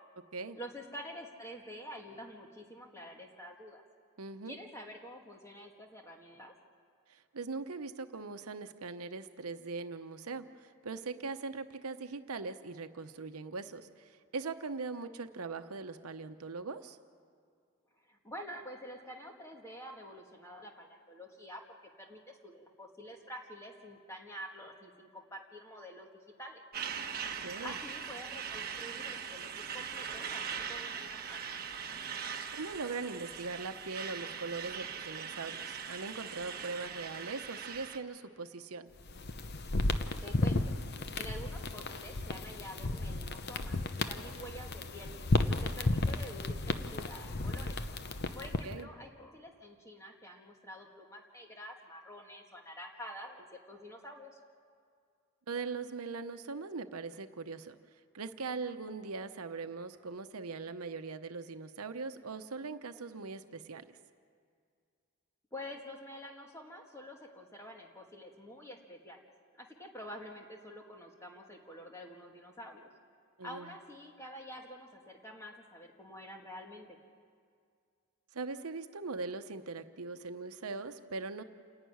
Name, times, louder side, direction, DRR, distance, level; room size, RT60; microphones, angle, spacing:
voice 1, 0.6-3.8 4.5-6.5 18.0-21.6 22.0-26.1 26.4-26.6 27.6-31.6 40.2-45.1 45.5-47.8 48.3-54.4 65.5-69.2 69.5-72.9 73.4-77.0, equal, 15° left, 1 dB, 1.8 m, -48 dB
voice 2, 4.2-4.6 7.1-17.0 27.4-27.8 32.5-38.9 48.6-48.9 55.5-57.8 58.1-64.0 73.4-73.7 78.3-81.4, right 4 dB, 90° right, 9 dB, 0.9 m, -41 dB
Truck, 26.7-38.0, right 7 dB, 45° right, 1.2 m, -41 dB
sound 1, 39.0-48.8, left 2 dB, 50° left, 0.8 m, -34 dB
28.5 x 11.0 x 9.4 m, 2.2 s
head